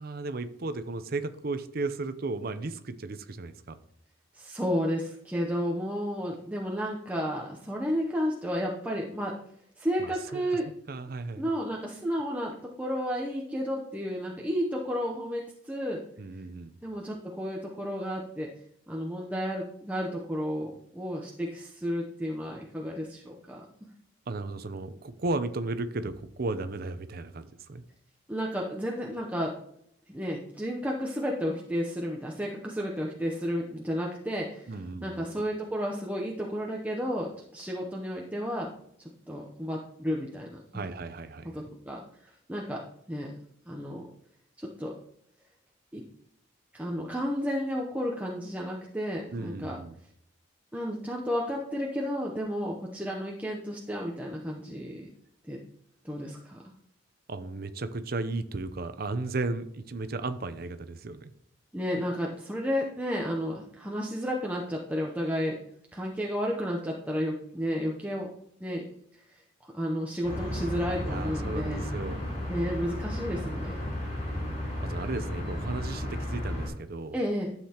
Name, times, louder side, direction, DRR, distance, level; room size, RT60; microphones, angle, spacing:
voice 1, 0.0-3.8 10.0-10.4 10.9-11.4 16.2-16.7 24.3-27.8 34.7-35.3 40.7-41.6 49.3-49.9 57.3-61.3 71.0-72.2 74.8-77.2, right 3 dB, 50° right, 11 dB, 0.6 m, -35 dB
voice 2, 4.3-9.4 9.8-10.7 11.4-16.0 16.8-18.5 18.9-23.7 28.3-29.6 30.1-34.7 35.0-38.7 39.0-40.8 41.5-42.8 43.1-43.4 43.7-44.1 44.6-44.9 45.9-46.0 46.7-49.8 50.7-55.1 55.5-55.6 56.0-56.6 61.7-65.6 65.9-68.3 68.6-68.9 69.1-69.4 69.7-71.8 72.5-73.8 77.1-77.5, equal, 10° right, -1 dB, 0.7 m, -32 dB
sound 1, 70.2-76.7, left 1 dB, 40° left, 4.2 m, -34 dB
11.5 x 7.4 x 2.9 m, 0.71 s
head